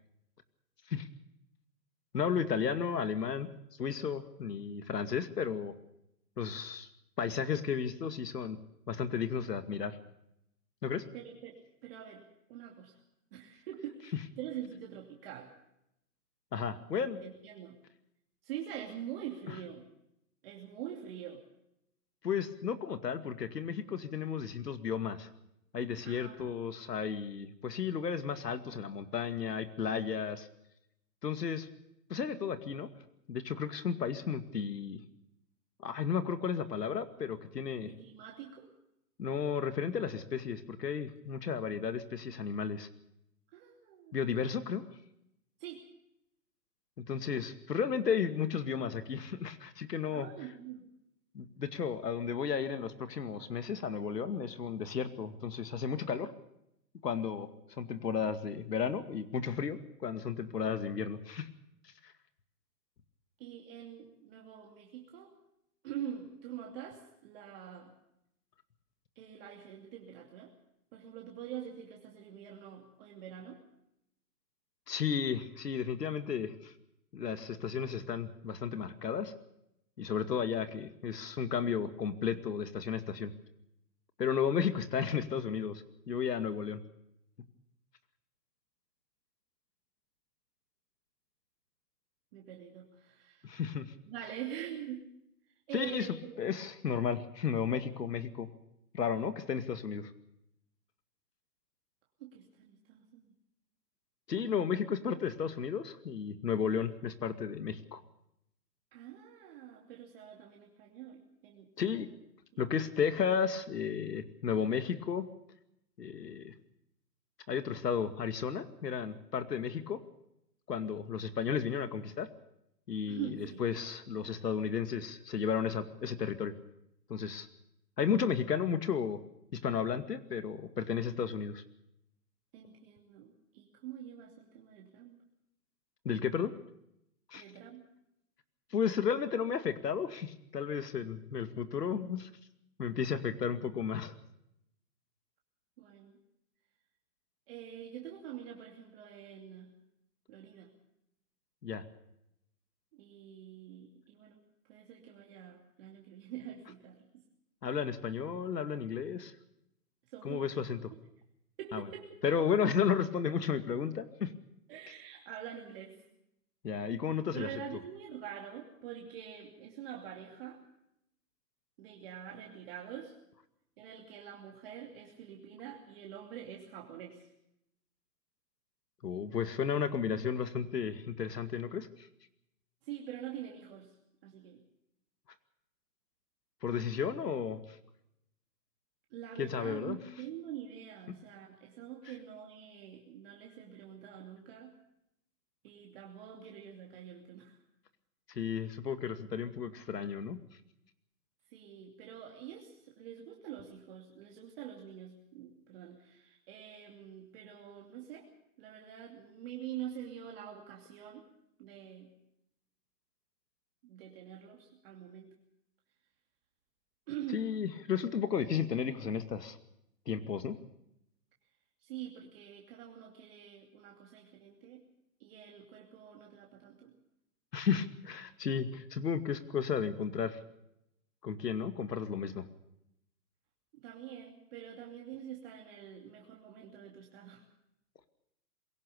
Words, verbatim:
No hablo italiano, alemán, suizo ni francés, pero los paisajes que he visto sí son bastante dignos de admirar. ¿No crees? Pero, pero, pero a ver, una cosa. Tú eres el sitio tropical, Ajá. Bueno, entiendo. Suiza es muy frío, es muy frío. pues no como tal, porque aquí en México sí tenemos distintos biomas. Hay Ah, desiertos, hay, pues sí, lugares más altos en la montaña, hay playas. Entonces, pues hay de todo aquí, ¿no? De hecho, creo que es un país multi... Ay, no me acuerdo cuál es la palabra, pero que tiene... multiclimático. No, referente a las especies, porque hay mucha variedad de especies animales. Ah, Biodiverso, creo. sí. Entonces, pues realmente hay muchos biomas aquí. Así que no... Ay, De hecho, a donde voy a ir en los próximos meses, a Nuevo León, es un desierto. Entonces hace mucho calor cuando son temporadas de verano y mucho frío cuando son temporadas de invierno. y en Nuevo México, ¿tú notas la, eh, la diferente temperatura? Por ejemplo, ¿tú podrías decir que estás en invierno o en verano? Sí, sí, definitivamente las estaciones están bastante marcadas y sobre todo allá que es un cambio completo de estación a estación. Pero Nuevo México está en Estados Unidos. Yo voy a Nuevo León. Me he perdido. Vale. Sí, eso Eh, es normal. Nuevo México, México. Raro, ¿no? Que está en Estados Unidos. ¿Cómo que está en Estados Unidos? Sí, Nuevo México es parte de Estados Unidos y Nuevo León es parte de México. Ah, pero se habla también español en, Sí, en lo que es Texas, eh, Nuevo México, eh, hay otro estado, Arizona, eran parte de México cuando los españoles vinieron a conquistar y Sí. después los estadounidenses se llevaron esa- ese territorio. Entonces, hay mucho mexicano, mucho hispanohablante, pero pertenece a Estados Unidos. Entiendo. ¿Y cómo llevas el tema de Trump? ¿Del qué, perdón? De Trump. Pues realmente no me ha afectado. Tal vez en el futuro me empiece a afectar un poco más. Bueno. Eh, yo tengo familia, por ejemplo, en Florida. Ya. Y, y bueno, puede ser que vaya el año que viene a visitarlos. ¿Hablan español? ¿Hablan inglés? Son ¿Cómo ves su mixtos. acento? Ah, bueno. Pero bueno, eso no responde mucho a mi pregunta. Hablan inglés. Ya, ¿y cómo notas Y el la verdad es acento? muy raro porque es una pareja de ya retirados en el que la mujer es filipina y el hombre es japonés. Oh, pues suena una combinación bastante interesante, ¿no crees? Sí, pero no tienen hijos, así que ¿Por decisión o la quién sabe, verdad verdad? no tengo ni idea. O sea, es algo que no, he- no les he preguntado nunca y tampoco quiero yo sacar yo el tema. Sí, supongo que resultaría un poco extraño, ¿no? Sí, pero ellos les gustan los hijos, les gustan los niños, mm, perdón. Em, pero no sé, la verdad, maybe no se dio la ocasión de, de tenerlos al momento. Sí, resulta un poco difícil tener hijos en estos tiempos, ¿no? Sí, porque cada uno quiere una cosa diferente y el cuerpo no te da para tanto. Sí, supongo que es cosa de encontrar con quién, ¿no? Compartas lo mismo. También, pero también tienes que estar en el mejor momento de tu estado.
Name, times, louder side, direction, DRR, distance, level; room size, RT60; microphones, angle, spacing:
voice 1, 2.1-3.5 3.8-5.7 6.4-6.9 7.2-8.6 8.9-10.0 10.8-11.0 16.5-17.2 22.2-25.3 25.7-30.5 31.2-31.7 32.1-32.9 33.3-35.0 35.8-37.9 39.2-42.9 44.1-44.8 47.1-50.3 51.3-56.3 57.0-61.5 62.0-62.1 74.9-76.7 77.1-79.3 80.0-83.3 84.2-86.8 93.4-93.9 95.7-96.1 96.4-98.5 98.9-100.1 104.3-108.0 111.8-112.1 112.6-115.3 116.0-116.5 117.5-120.0 120.7-122.3 122.9-126.5 127.1-127.5 128.0-129.2 129.5-131.6 136.0-136.5 137.3-137.4 138.7-142.3 142.8-144.1 151.6-151.8 157.6-159.3 160.2-160.9 161.7-161.8 162.2-164.3 166.6-167.5 179.0-181.9 186.6-187.6 189.4-190.0 198.4-200.4 217.3-219.6 220.1-220.6 227.5-230.4 231.2-232.5, left 7 dB, 75° left, 10 dB, 2.4 m, -33 dB
voice 2, 11.1-11.6 11.8-12.2 12.5-13.0 13.3-15.5 17.0-17.8 18.4-19.8 20.4-21.4 26.0-26.5 37.7-38.7 41.7-41.8 43.5-44.2 45.6-45.8 50.1-50.9 63.4-65.3 65.8-67.9 69.2-70.5 70.9-73.6 92.3-93.6 94.1-95.1 95.7-96.3 102.2-103.2 108.9-112.0 112.7-112.8 123.1-123.6 132.5-135.2 137.3-137.8 145.8-146.1 147.5-149.7 150.3-150.7 152.9-154.4 154.7-157.2 160.1-160.6 161.6-162.2 164.7-166.0 167.3-170.6 171.8-173.1 173.8-177.3 182.8-183.9 184.2-184.6 189.1-194.7 195.6-197.6 201.5-208.3 208.6-211.2 211.6-212.1 213.8-215.4 217.1-217.5 221.8-224.8 225.2-226.9 233.7-237.4, right 10 dB, 35° right, 0 dB, 2.8 m, -45 dB
22.0 x 17.5 x 7.0 m, 0.79 s
hypercardioid pair, 150°, 49 cm